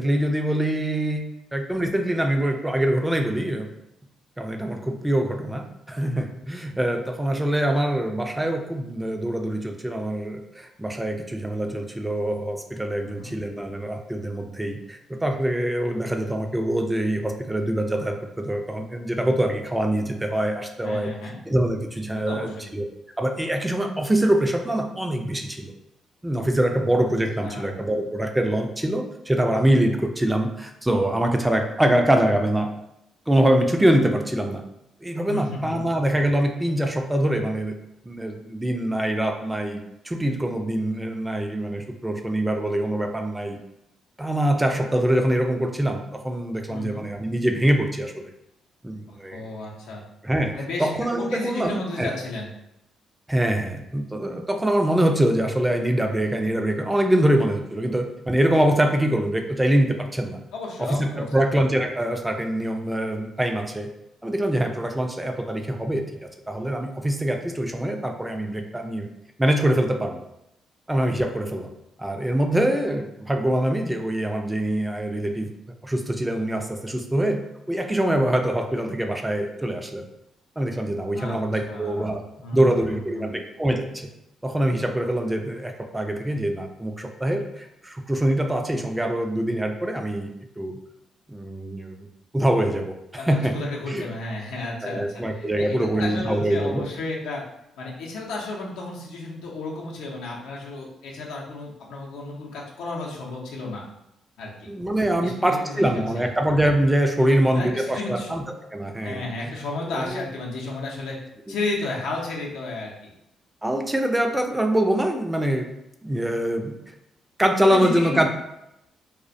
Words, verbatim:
যদি বলি একদম রিসেন্টলি না, আমি একটু আগের ঘটনাই বলি, কারণ এটা আমার খুব প্রিয় ঘটনা। তখন আসলে আমার বাসায়ও খুব দৌড়াদৌড়ি চলছিল, আমার বাসায় কিছু ঝামেলা চলছিল, হসপিটালে একজন ছিলেন না আমার আত্মীয়দের মধ্যেই, তো তারপরে দেখা যেত আমাকে রোজ এই হসপিটালে দুইবার যাতায়াত করতে হতো, কারণ যেটা হতো আর কি, খাওয়া নিয়ে যেতে হয়, আসতে হ্যাঁ, হয়, হ্যাঁ, হ্যাঁ। এই ধরনের কিছু ঝামেলা ছিল। আবার এই একই সময় অফিসেরও প্রেশারটা না অনেক বেশি ছিল। হুম, অফিসের একটা বড় প্রজেক্ট নামছিল, একটা বড় প্রোডাক্টের লঞ্চ ছিল, সেটা আবার আমিই লিড করছিলাম। সো আমাকে ছাড়া আগা কাজ আগাবে না। কোনোভাবে আমি ছুটিও নিতে পারছিলাম না। এইভাবে না হুম, হুম, হুম। টানা দেখা গেল আমি তিন চার সপ্তাহ ধরে মানে নে দিন নাই, রাত নাই, ছুটির কোনো দিন এ নাই, মানে শুক্র, শনিবার বলে কোনো ব্যাপার নাই। টানা চার সপ্তাহ ধরে যখন এরকম করছিলাম, তখন দেখলাম হুম, যে হুম। মানে আমি নিজে ভেঙে পড়ছি আসলে। হুম, মানে ওহহো! আচ্ছা। হ্যাঁ, মানে বেশ তখন একটা আমি যেটা করলাম পরিস্থিতির মধ্যে দিয়ে হ্যাঁ। যাচ্ছিলেন। হ্যাঁ, হ্যাঁ। তো তখন আমার মনে হচ্ছিল যে আসলে I need a break, I need a break অনেকদিন ধরেই মনে হচ্ছিল। কিন্তু মানে এরকম অবস্থায় আপনি কি করবেন? ব্রেক তো চাইলেই নিতে পারছেন না। অবশ্যই, অফিসের একটা অফকোর্স। প্রোডাক্ট লঞ্চ এর একটা সার্টেন নিয়ম আ টাইম আছে। আমি দেখলাম যে হ্যাঁ, প্রোডাক্ট লঞ্চটা এত তারিখে হবে, ঠিক আছে। তাহলে আমি অফিস থেকে এট লিস্ট ওই সময়ে তারপরে আমি ব্রেকটা নিয়ে ম্যানেজ করে ফেলতে পারব। আমি হিসাব করে ফেললাম। আর এর মধ্যে ভাগ্যবান আমি যে ওই আমার যিনি আ রিলেটিভ অসুস্থ ছিলেন, উনি আস্তে, আস্তে সুস্থ হয়ে ওই একই সময়ে হয়তো হসপিটাল থেকে বাসায় চলে আসলেন। আমি দেখলাম যে না, ওইখানে আমার দায়িত্ব আচ্ছা। বা হুম, হুম। দৌড়াদৌড়ির পরিমাণটা একটু কমে যাচ্ছে। তখন আমি হিসাব করে ফেললাম যে এক সপ্তাহ আগে থেকে যে না, অমুক সপ্তাহের শুক্র, শনিটা তো আছেই, সঙ্গে আরো দুই দিন এড করে আমি একটু উম উধাও হয়ে যাব। মানে হচ্ছে কোথা থেকে ঘুরে যাবে। হ্যাঁ, হ্যাঁ। আচ্ছা, হ্যাঁ, আচ্ছা। কোন একটা এ জায়গায় এটা কিন্তু পুরোপুরি আসলে উধাও হচ্ছে হয়ে যাব। অবশ্যই একটা মানে এছাড়া তো আসলে মানে তখন সিচুয়েশন তো ওরকমও ছিল। মানে আপনার আসলে এছাড়া তো আর কোন আপনার পক্ষে অন্য কোন কাজ করার হয়তো সম্ভব ছিল না আরকি। মানে আমি এই পরিস্থিতির মধ্যে পারছিলাম না। মানে যাচ্ছিলেন। একটা পর্যায়ে যেয়ে শরীর মন দুই টার পাশে আর শান্ত থাকে না। হ্যাঁ, হ্যাঁ। হ্যাঁ, একটা সময় তো আসে আরকি মানে যে সময়টা আসলে ছেড়ে দিতে হয়, হাল ছেড়ে দিতে হয় আরকি। হাল ছেড়ে দেওয়াটা আমি বলব না। মানে ইয়ে কাজ মানে চালানোর জন্য নিজেকে কাজ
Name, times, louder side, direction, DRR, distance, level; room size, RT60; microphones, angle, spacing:
voice 1, 0.0-3.7 4.4-21.1 21.5-22.9 23.2-25.7 26.2-32.7 33.3-34.6 35.0-37.8 38.1-43.6 44.2-48.3 48.8-49.4 50.2-50.5 50.8-52.1 53.3-60.4 60.8-63.9 64.2-69.1 69.4-70.2 70.9-71.7 72.0-75.5 75.8-77.4 77.7-80.0 80.6-82.2 82.5-84.1 84.4-90.3 90.6-90.8 91.3-92.1 92.3-93.6 93.9-94.0 94.8-96.8 104.7-108.4 108.7-109.5 109.9-110.3 111.5-111.6 113.6-115.7 116.0-116.8 117.4-118.3, right 1 dB, 15° right, 4 dB, 0.4 m, -24 dB
voice 2, 13.0-13.4 20.8-21.4 22.1-22.7 27.4-27.7 35.3-35.9 46.7-47.0 49.1-50.0 50.5-52.5 57.9-58.0 60.5-61.3 81.2-81.4 81.7-83.3 93.2-97.4 97.8-103.8 104.4-104.7 105.2-106.3 107.2-108.3 109.0-111.2 111.5-113.1 117.6-118.3, left 2 dB, 80° left, -3 dB, 0.5 m, -33 dB
2.3 x 2.1 x 2.6 m, 0.83 s
hypercardioid pair, 50°, 0 cm